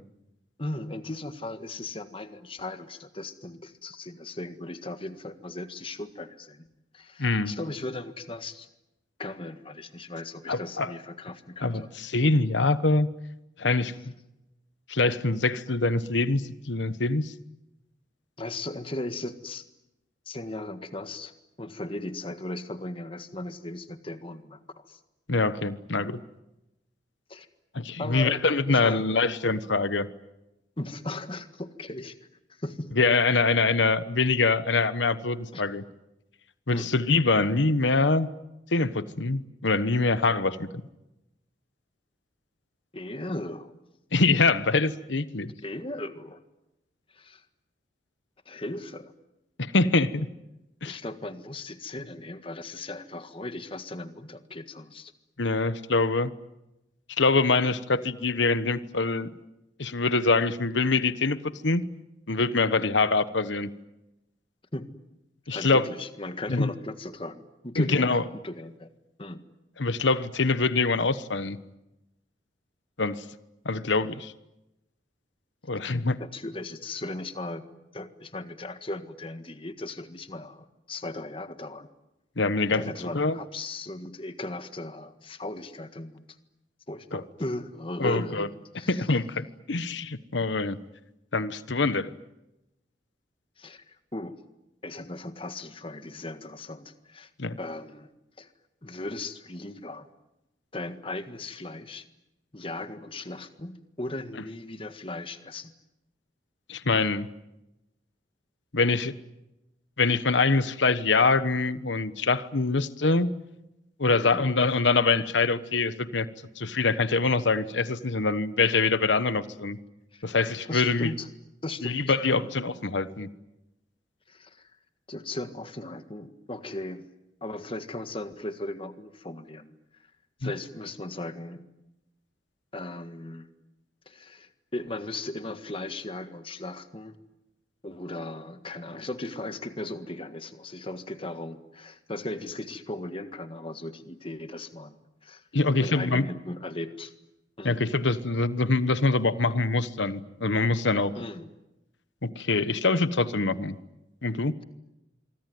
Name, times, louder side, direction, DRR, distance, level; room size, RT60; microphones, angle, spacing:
voice 1, 0.6-6.7 6.9-8.7 9.2-11.9 18.4-19.6 20.2-21.3 21.6-25.0 27.3-27.5 28.0-28.4 28.7-29.1 30.8-32.2 32.5-32.9 35.5-35.6 36.7-36.9 42.9-43.7 45.6-46.4 47.1-47.4 48.4-49.1 50.8-55.1 64.7-64.9 65.5-68.9 69.2-69.4 76.2-77.6 77.9-81.9 82.7-86.3 86.9-89.0 93.6-94.4 94.8-97.3 97.6-98.1 98.4-98.5 98.8-100.1 100.7-102.0 102.5-105.7 114.1-114.5 120.1-120.3 120.7-121.3 121.6-122.0 122.3-122.5 124.3-124.7 125.1-127.1 127.4-129.7 130.4-131.7 132.7-133.5 134.0-137.2 137.8-145.4 145.8-147.1 147.6-147.8 151.2-151.5, left 2 dB, 30° left, 10 dB, 1.7 m, -37 dB
voice 2, 7.2-7.5 10.5-10.9 11.6-13.1 13.6-13.9 14.9-17.3 25.3-26.2 27.7-30.1 33.0-35.8 36.7-38.3 38.7-40.7 44.1-45.5 49.6-50.3 50.8-51.0 55.4-56.3 57.2-59.3 59.8-61.4 61.6-61.8 62.3-63.7 65.5-65.8 66.5-66.7 67.8-68.2 69.8-71.6 73.0-73.2 73.6-74.3 75.7-76.2 82.4-82.8 83.1-83.4 87.1-87.2 88.0-88.5 88.9-90.8 91.3-92.1 97.4-97.6 106.7-107.3 108.7-109.1 110.0-113.3 114.0-116.3 116.6-119.8 120.2-121.1 121.8-123.3 130.4-130.5 145.5-146.2 147.6-151.1 152.2-153.8 154.2-154.5, left 3 dB, 85° left, 14 dB, 1.2 m, -24 dB
26.0 x 23.5 x 9.4 m, 0.94 s
head